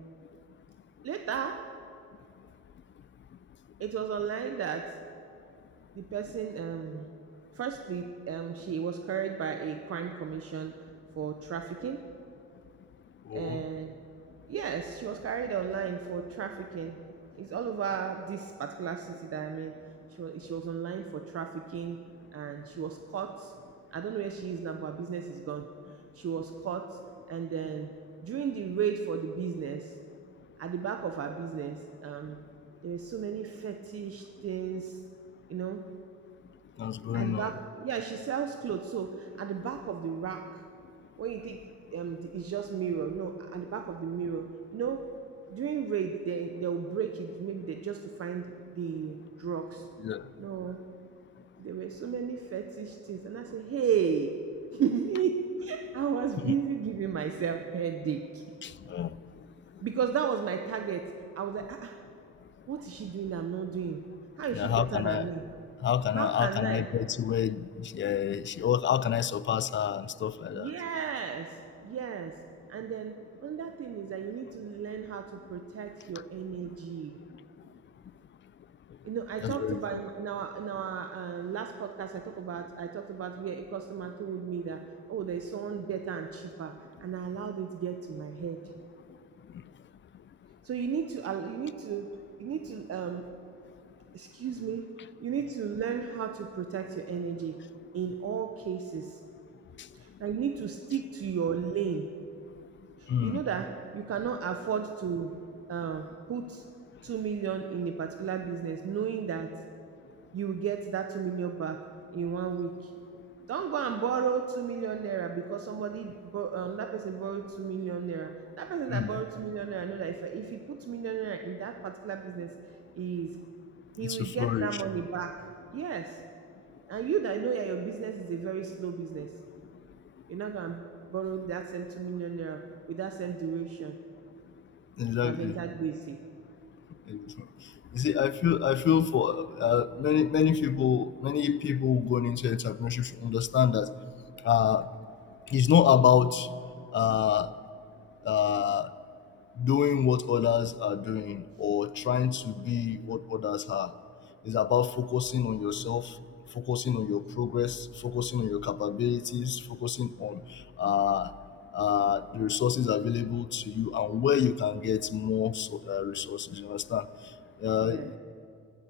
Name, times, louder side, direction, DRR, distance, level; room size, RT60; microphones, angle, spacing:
voice 1, 1.0-1.7 3.8-5.0 5.9-7.1 7.5-10.9 11.2-12.1 13.3-14.0 14.5-17.1 17.3-19.8 20.1-22.0 22.3-23.5 23.9-25.7 26.1-27.0 27.3-27.9 28.2-30.0 30.6-32.4 32.8-35.0 35.5-35.8 37.1-40.6 41.2-41.6 41.9-45.1 45.5-49.9 50.4-50.8 51.6-54.4 54.7-58.4 59.8-62.0 62.7-64.0 64.4-65.4 66.1-66.9 70.5-72.4 72.7-73.1 73.4-77.2 79.0-88.6 90.6-93.3 94.1-94.9 95.2-97.6 97.9-99.2 99.9-102.1 103.0-105.4 105.6-106.6 107.0-109.6 110.3-113.2 113.5-122.5 122.9-123.4 124.0-126.2 126.9-129.4 130.3-134.0 135.2-136.2 167.8-168.1, right 7 dB, 50° right, 7 dB, 0.9 m, -34 dB
voice 2, 36.8-37.5 50.0-50.2 56.4-56.5 58.6-59.1 64.5-65.3 65.8-67.6 67.9-70.7 79.4-79.8 103.1-103.4 118.9-119.1 124.1-124.7 135.0-135.6 137.1-137.3 137.9-143.9 144.4-144.9 145.5-146.5 146.9-147.5 148.3-148.9 149.6-153.9 154.5-156.1 156.6-160.4 160.8-161.3 161.7-167.0 167.6-168.2, left 9 dB, 40° left, 18 dB, 0.5 m, -27 dB
15.0 x 14.0 x 6.9 m, 2.5 s
cardioid pair, 90°, 30 cm